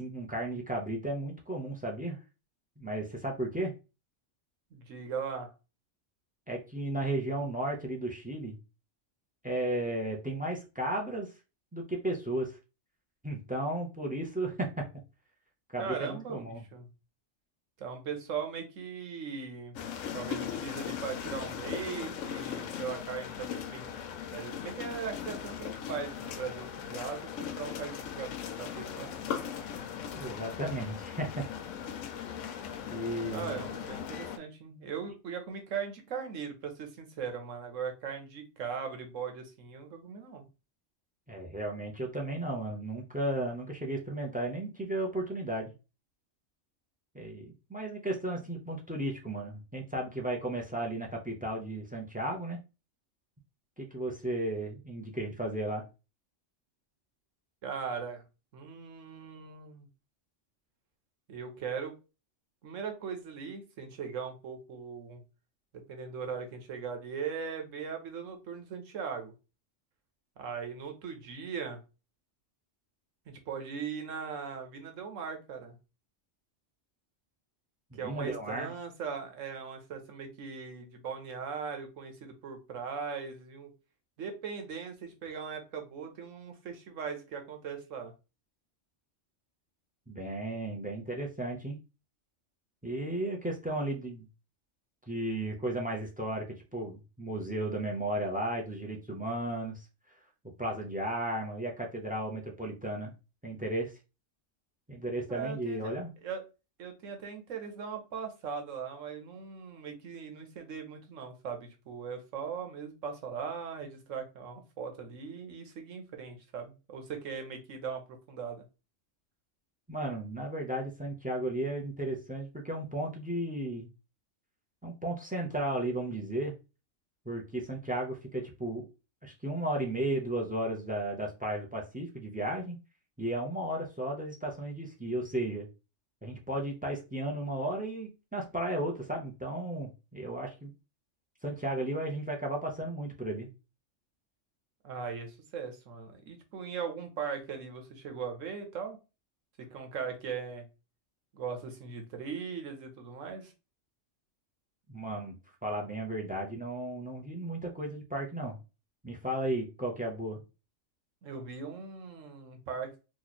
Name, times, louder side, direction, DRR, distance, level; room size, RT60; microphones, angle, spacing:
voice 1, 0.0-2.2 2.8-3.7 6.5-8.6 9.4-11.3 11.7-12.6 13.2-14.8 15.7-16.6 30.1-31.4 32.9-33.6 41.3-45.7 47.1-52.6 53.8-55.9 77.9-78.7 90.1-91.8 92.8-94.3 95.1-96.4 96.7-99.9 100.6-103.1 103.4-103.9 104.9-106.1 119.9-123.9 124.8-126.5 127.3-128.9 129.2-132.8 133.2-135.7 136.2-140.7 141.4-143.5 154.9-158.6 159.0-160.4, right 1 dB, 10° right, 1 dB, 0.6 m, -34 dB
voice 2, 4.7-5.5 15.8-16.9 17.8-19.8 20.1-23.9 24.3-29.1 33.3-40.4 57.6-58.2 58.5-59.9 61.3-61.9 62.6-65.2 65.7-69.3 70.4-71.8 73.3-75.7 77.9-83.7 84.2-88.1 105.3-105.9 106.2-106.4 106.8-118.6 144.8-149.0 149.6-150.7 151.3-153.5 161.2-163.0, right 6 dB, 90° right, 5 dB, 1.2 m, -39 dB
sound 1, 19.8-34.4, left 8 dB, 85° left, 0.9 m, -39 dB
3.1 x 2.5 x 4.0 m, 0.29 s
omnidirectional pair, 1.3 m